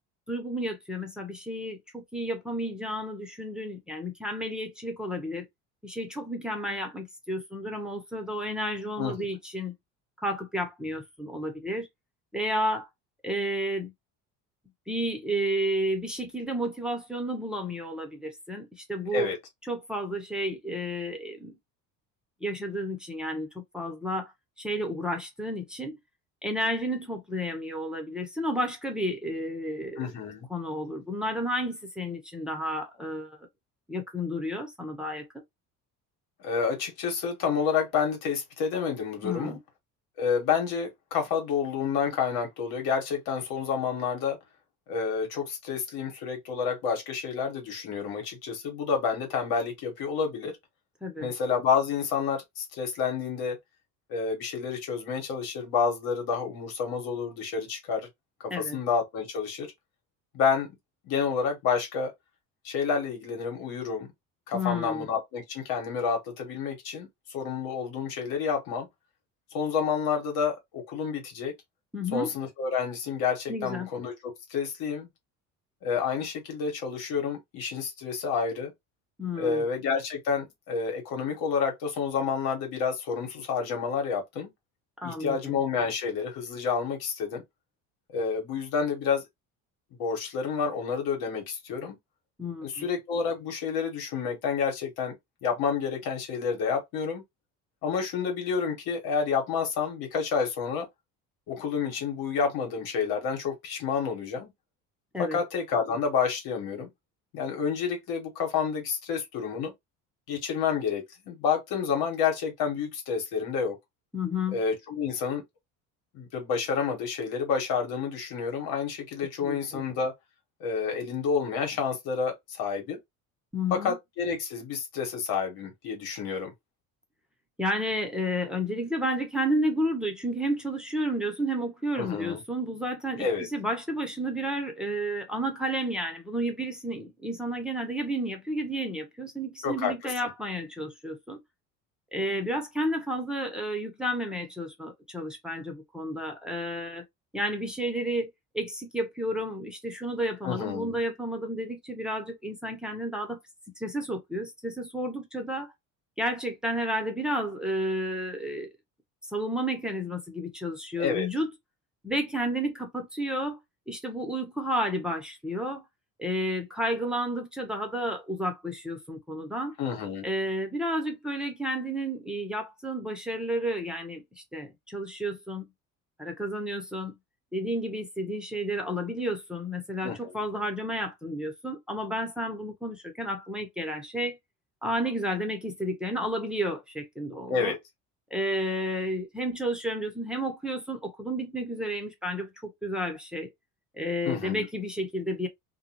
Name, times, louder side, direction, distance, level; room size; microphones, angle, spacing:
voice 1, 0.3-5.5 5.8-9.7 10.2-11.9 12.3-12.9 13.2-13.9 14.9-19.3 19.7-21.6 22.4-24.3 24.6-26.0 26.4-30.1 30.5-33.4 33.9-35.2 39.2-39.6 51.0-51.3 58.5-58.8 64.5-65.1 71.9-72.3 73.5-73.9 79.2-79.6 85.0-85.6 92.4-92.8 105.1-105.4 114.1-114.6 119.4-119.8 123.5-124.0 127.6-141.4 142.1-147.0 147.3-148.3 148.5-153.4 153.8-155.7 156.2-158.7 159.3-161.5 162.0-163.6 163.9-165.8 166.2-169.7 170.2-175.7 176.2-177.1 177.5-184.4 184.8-187.7 188.3-193.5 193.9-195.5, equal, ahead, 0.9 m, -31 dB
voice 2, 30.0-30.5 36.4-39.6 40.2-44.4 44.9-50.5 51.2-53.6 54.1-58.1 58.4-59.7 60.3-60.7 61.0-62.1 62.6-64.1 64.5-68.9 69.5-71.5 72.1-74.1 74.5-75.1 75.8-78.7 79.4-84.5 85.0-87.4 88.1-89.2 89.9-92.0 92.6-95.2 95.4-97.2 97.8-100.9 101.5-104.5 105.2-106.9 107.3-109.7 110.3-113.8 114.5-115.4 116.1-120.1 120.6-123.0 123.7-126.5 132.0-132.4 133.2-133.5 139.6-140.3 150.4-150.9 161.0-161.3 169.8-170.2 180.0-180.3 187.5-187.8 194.3-194.7, left 6 dB, 80° left, 1.4 m, -29 dB
2.5 x 2.3 x 3.0 m
supercardioid pair, 85°, 36 cm